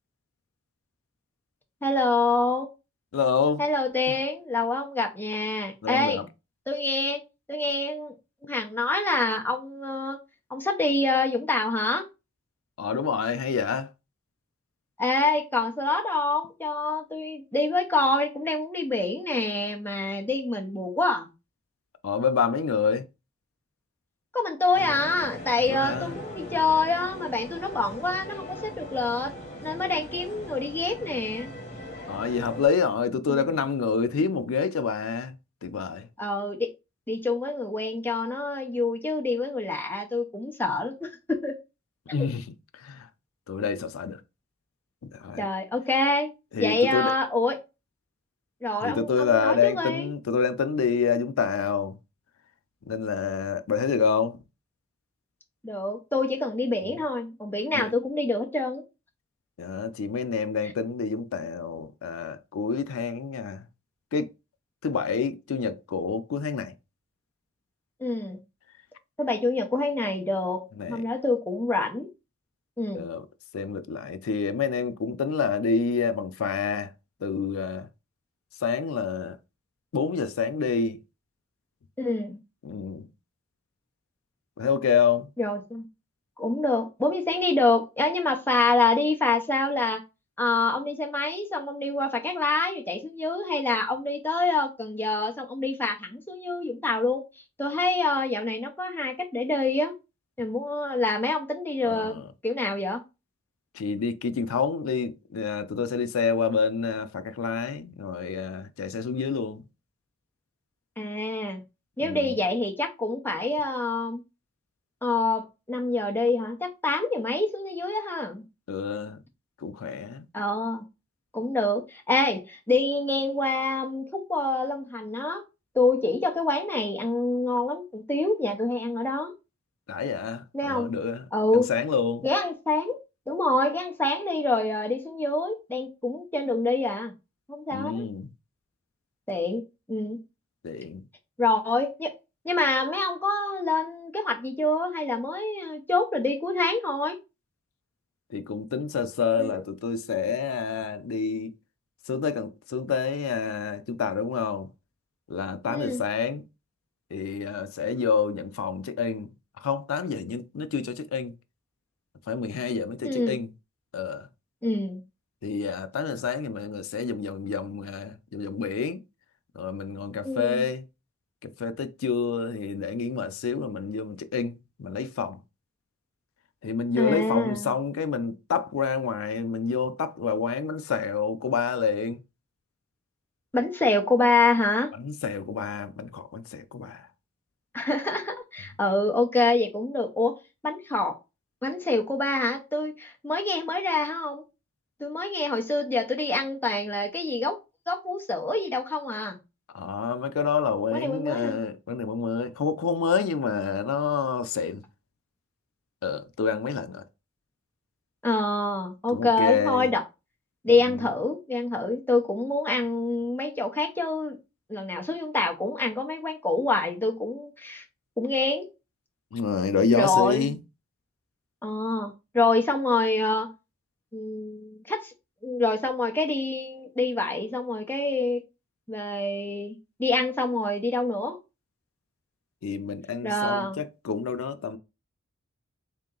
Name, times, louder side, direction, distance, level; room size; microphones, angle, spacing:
voice 1, 1.8-2.7 3.6-6.3 6.7-7.2 7.5-8.1 8.4-10.2 10.5-12.1 15.0-21.3 24.3-29.3 29.6-31.5 33.3-33.4 36.2-36.7 37.1-41.6 42.2-42.3 45.4-46.3 46.6-47.6 48.6-50.1 55.6-58.8 68.0-68.4 69.2-72.1 72.8-73.1 82.0-82.4 85.4-85.9 86.4-90.0 90.4-97.2 97.6-99.9 100.4-102.2 102.4-103.0 111.0-111.6 112.0-114.2 115.0-118.4 120.3-120.8 121.3-125.4 125.7-129.3 130.5-130.9 131.3-131.7 132.2-133.0 133.3-137.1 137.5-138.1 139.3-140.2 141.4-142.1 142.4-147.2 149.4-149.5 155.7-156.0 163.0-163.4 164.6-165.0 170.2-170.6 177.0-177.7 183.5-184.9 187.7-190.4 190.6-191.2 191.6-194.4 195.0-197.6 197.9-199.4 200.9-201.6 208.2-210.0 210.6-214.4 214.7-217.8 218.2-218.7 219.9-220.5 221.6-223.5 224.1-225.1 225.4-228.4 228.9-231.4 233.2-233.8, left 2 dB, 10° left, 0.6 m, -26 dB
voice 2, 3.1-3.6 5.8-6.2 12.8-13.9 22.0-23.1 25.7-26.1 32.1-35.4 35.6-36.1 42.1-43.1 43.5-44.2 45.1-45.5 46.5-47.1 48.8-52.0 52.9-54.4 57.7-57.9 59.6-63.7 64.1-64.3 64.8-66.7 70.8-71.0 72.9-73.2 73.5-76.9 77.2-77.9 78.6-79.4 79.9-81.0 82.6-83.1 84.6-85.3 101.8-102.2 103.7-109.6 112.0-112.3 118.7-119.2 119.6-120.3 129.9-131.3 131.5-132.3 137.7-138.3 140.6-141.0 148.3-151.5 152.1-154.7 155.3-156.4 157.1-159.3 159.6-161.3 162.3-163.5 163.9-164.3 165.4-169.0 169.5-170.8 171.4-175.4 176.6-182.2 185.0-187.1 199.7-204.8 206.0-207.0 209.1-209.9 210.8-211.1 219.3-220.6 232.6-234.8, left 6 dB, 85° left, 0.4 m, -28 dB
sound 1, 24.7-32.7, left 1 dB, 35° left, 1.1 m, -40 dB
3.7 x 2.8 x 3.7 m
head